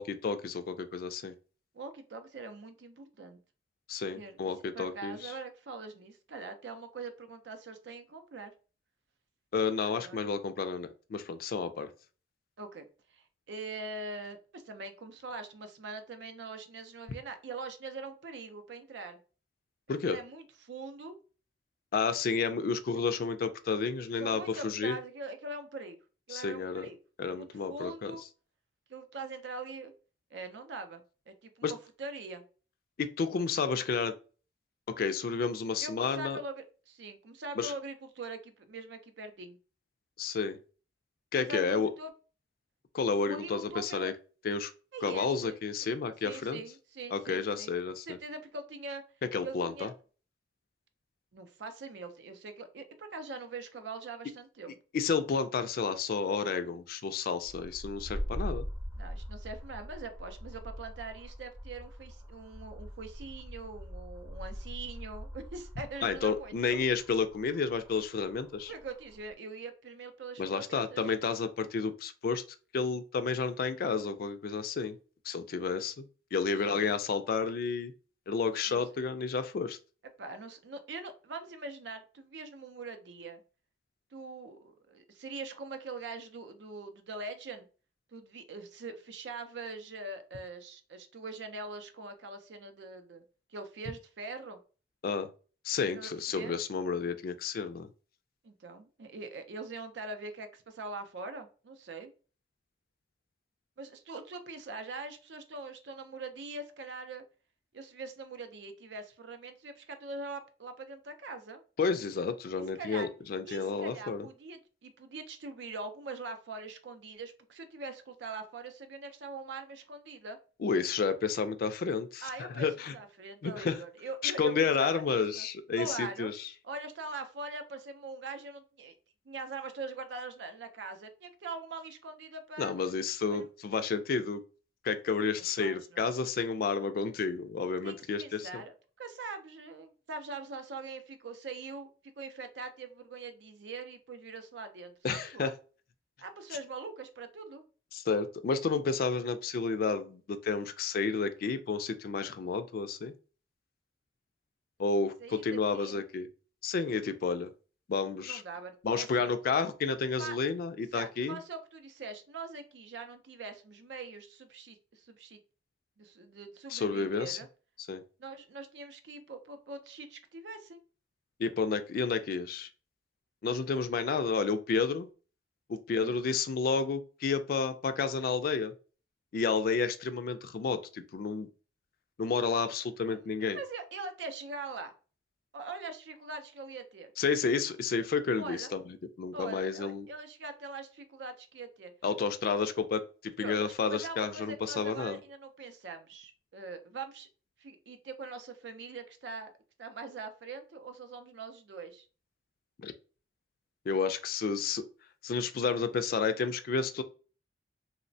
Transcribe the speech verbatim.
walkie-talkies ou qualquer coisa assim. O walkie-talkie era muito importante Sim, um ter-nos. Por acaso, walkie-talkies. agora que falas nisso, se calhar até há uma coisa a perguntar se eles têm a comprar. Ah, não, acho que mais Agora. vale comprar na net. Mas pronto, são à parte. Ok. Eh, mas também, como se falaste, uma semana também na loja chineses não havia nada. E a loja chinesa era um perigo para entrar. Porquê? Aquilo é muito fundo, Ah, sim, é mu- os corredores são muito apertadinhos, nem são dava para muito fugir. apertados, aquilo, aquilo é um perigo. Aquilo Sim, era um era, perigo. era muito Muito mau por fundo, acaso. aquilo que estás a entrar ali, é, não dava. É tipo Mas uma frutaria. e tu começavas, se calhar, ok, sobrevivemos uma Eu começar semana, pelo, agri- sim, começar pelo mas agricultor aqui, mesmo aqui pertinho. sim. Que é Mas o que é? É o- agricultor, Qual é o o agricultor que estás a agricultor pensar? É que tem os é cavalos este. aqui em cima, aqui à Sim, frente? sim, sim, Ok, sim, já sim. sei, já De sei. O certeza porque ele tinha, que é que ele ele planta? tinha, não faço a mim, ele- eu sei que, ele- eu, eu por acaso já não vejo cavalo já há E, bastante tempo. e- e se ele plantar, sei lá, só orégãos ou salsa, isso não serve para nada. Não, isto não serve para nada, mas aposto, mas ele para plantar isto deve ter um, foici- um, um foicinho, um, um ancinho, isso Ah, ajuda então nem muito. ias pela comida, ias mais pelas ferramentas? Foi o que eu disse, eu, eu ia primeiro pelas Mas lá está, também ferramentas. estás a partir do pressuposto que ele também já não está em casa ou qualquer coisa assim. Porque se ele tivesse, ele ia ver alguém a Sim, assaltar-lhe e era logo não sei. shotgun e já foste. Epá, não, se- não- eu não- vamos imaginar, tu vivias numa moradia, tu serias como aquele gajo do, do, do The Legend, tu devi- se fechavas eh, as, as tuas janelas com aquela cena de, de- que ele fez de ferro, Ah, sim, estás a se, se eu perceber? vivesse uma moradia tinha que ser, não é? Então, e- e- eles iam estar a ver o que é que se passava lá fora? Não sei. Mas se tu, tu a pensar, já as pessoas estão, estão na moradia, se calhar eh, eu se vivesse na moradia e tivesse ferramentas, eu ia buscar todas lá, lá para dentro da casa. Pois, exato, já E se nem tinha, calhar, já nem e tinha se lá lá calhar fora. podia, e podia distribuir algumas lá fora escondidas, porque se eu tivesse que lutar lá fora, eu sabia onde é que estava uma arma escondida. Ui, isso já é pensar muito à frente. Ah, eu penso muito à frente, ó Igor. Eu, eu, eu Esconder pensava nisso. armas em Claro. sítios. Olha, está lá fora, apareceu-me um gajo, eu não tinha, tinha as armas todas guardadas na, na casa. Eu tinha que ter alguma ali escondida Não, para. mas isso Olha, tu faz sentido. O que é que haverias de não sair de faz, não. casa sem uma arma contigo? Obviamente Tens que de ias ter pensar, sempre. tu nunca sabes. eh, Sabes, sabes lá se alguém ficou, saiu, ficou infectado, teve vergonha de dizer e depois virou-se lá dentro. Só se for. Há pessoas malucas para tudo. Certo. Mas tu não pensavas na possibilidade de termos que sair daqui para um sítio mais remoto ou assim? Ou Sair continuavas daqui aqui? Sim, e tipo, olha, não vamos, dava. É vamos pegar no assim, carro que ainda tem fa- gasolina e está sa- aqui. faça o que tu disseste. Nós aqui já não tivéssemos meios de, subsi- subsi- de so- de- de Sobrevivência? sobreviver, Sim. nós, nós tínhamos que ir para, para, para outros sítios que tivessem. E para onde é que, e onde é que ias? Nós não temos mais nada. Olha, o Pedro, o Pedro disse-me logo que ia para, para a casa na aldeia. E a aldeia é extremamente remoto, tipo, não, não mora lá absolutamente ninguém. Mas ele, ele até chegar lá, o- olha as dificuldades que ele ia ter. Sei, sei, isso, isso aí foi o que eu lhe disse Olha, também. Tipo, nunca olha, mais ele. ele ele a chegar até lá as dificuldades que ia ter. Autoestradas complet, tipo, Pronto, mas, engarrafadas mas de há uma carros, já não coisa que nós passava agora nada. ainda não pensamos. Eh, vamos fi- ir ter com a nossa família que está, que está mais à frente ou só somos nós os dois? Eu acho que se, se, se nos pusermos a pensar, aí temos que ver se to-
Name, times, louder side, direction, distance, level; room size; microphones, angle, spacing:
voice 1, 0.0-1.3 3.9-5.3 9.5-11.9 19.9-20.2 21.9-25.0 26.3-26.9 27.2-28.1 31.6-31.7 33.0-34.1 34.9-36.4 37.6-37.7 40.2-40.6 41.3-41.9 42.9-44.1 44.4-44.7 45.0-46.6 47.1-48.2 49.3-49.9 54.9-58.7 66.0-68.7 70.4-72.4 72.7-75.0 75.3-76.1 76.3-77.9 78.3-79.8 95.0-95.3 95.6-97.9 111.8-114.3 120.6-122.9 123.4-123.7 124.2-126.5 132.6-134.4 134.8-138.6 145.0-145.5 147.9-153.1 154.8-156.3 156.6-157.5 157.9-158.4 158.8-161.4 166.7-167.4 167.9-168.0 171.4-172.7 173.4-175.1 175.7-178.7 179.3-181.5 182.2-183.6 187.2-190.1 192.0-195.2 202.8-202.9 203.9-204.8 205.2-207.0, left 5 dB, 55° left, 0.3 m, -31 dB
voice 2, 1.7-3.4 4.1-4.4 4.7-8.5 10.0-10.3 12.6-12.8 13.1-19.2 20.1-21.2 22.9-23.0 24.2-26.0 26.3-27.0 27.3-28.2 28.9-29.9 30.3-32.4 35.8-39.6 41.4-42.1 43.2-44.1 44.9-45.6 46.2-47.7 48.1-49.0 49.4-49.9 51.3-54.7 59.0-66.8 68.7-71.2 76.4-77.0 78.7-78.8 80.2-83.4 84.1-87.7 88.1-93.2 93.5-94.6 95.9-96.6 98.4-102.1 103.8-107.2 107.7-111.6 112.8-113.1 113.5-120.4 122.2-122.7 122.9-125.5 125.7-126.3 126.6-129.0 129.3-132.7 133.3-133.4 135.6-136.1 137.8-141.9 142.2-145.5 146.2-147.6 155.2-156.0 158.3-159.3 160.2-160.3 160.9-165.4 166.0-167.5 168.2-170.8 176.0-176.2 183.1-184.9 185.5-187.1 188.4-188.7 189.3-191.9 193.4-197.3 197.6-199.5 199.8-202.1, right 3 dB, 90° right, 0.5 m, -43 dB
sound 1, 57.4-69.3, equal, 10° right, 0.5 m, -42 dB
2.9 x 2.1 x 2.6 m
head